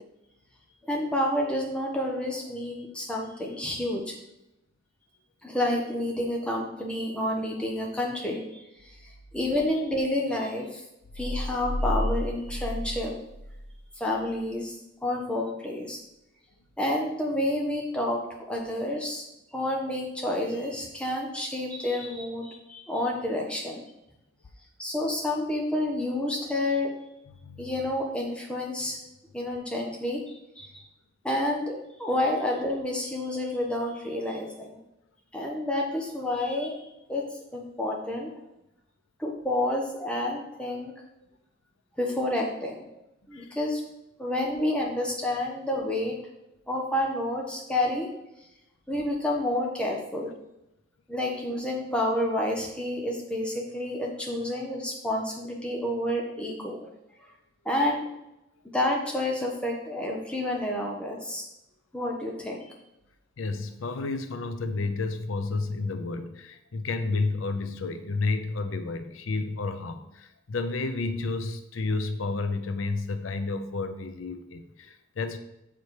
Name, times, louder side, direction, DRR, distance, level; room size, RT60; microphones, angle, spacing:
voice 1, 0.8-4.1 5.4-8.9 9.3-10.8 11.2-13.1 14.0-14.7 15.0-16.0 16.8-18.2 18.5-19.2 19.5-23.8 24.8-26.9 27.6-29.0 29.3-30.8 31.2-34.8 35.3-36.8 37.1-37.2 37.5-38.3 39.2-40.9 42.0-42.9 43.3-43.8 44.2-46.1 46.7-48.1 48.9-50.3 51.1-56.9 57.6-58.0 58.7-61.5 61.9-62.7, left 1 dB, 5° left, -2 dB, 1.1 m, -29 dB
sound 1, 11.1-13.8, left 1 dB, 55° left, 0.8 m, -31 dB
voice 2, 63.4-75.4, left 3 dB, 90° left, 9 dB, 0.6 m, -31 dB
6.9 x 4.9 x 4.7 m, 0.89 s
head